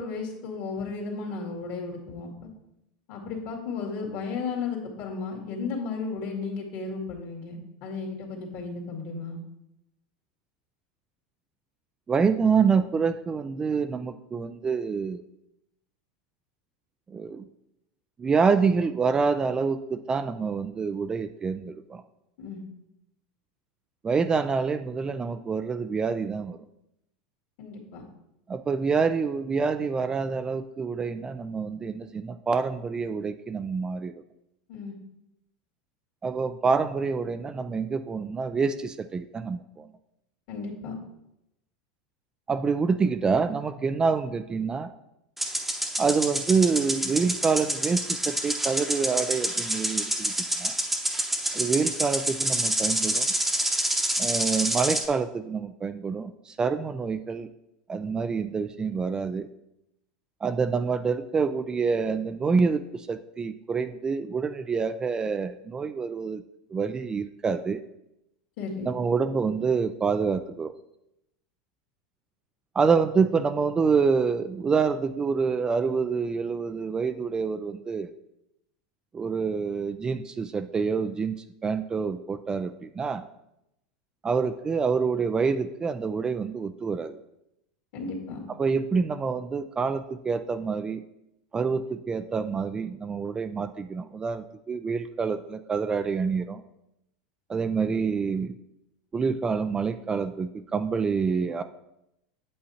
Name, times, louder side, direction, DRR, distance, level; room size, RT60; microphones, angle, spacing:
voice 1, 0.0-2.5 3.1-9.4 22.4-22.6 27.6-28.1 34.7-34.9 40.5-40.9 68.6-68.9 87.9-88.5, left 4 dB, 60° left, -1 dB, 2.2 m, -34 dB
voice 2, 12.1-15.2 17.1-17.5 18.2-22.0 24.0-26.6 28.5-34.1 36.2-39.9 42.5-44.9 46.0-50.3 50.6-50.7 51.5-53.3 54.2-57.5 57.9-59.5 60.4-66.4 66.7-67.8 68.8-70.7 72.7-78.1 79.1-83.3 84.2-87.2 88.6-91.0 91.5-96.6 97.5-98.5 99.1-101.6, right 5 dB, 20° right, 10 dB, 0.3 m, -27 dB
sound 1, 45.4-55.1, right 1 dB, 5° right, 0.8 m, -28 dB
8.5 x 7.6 x 2.8 m, 0.85 s
supercardioid pair, 120°, 4 cm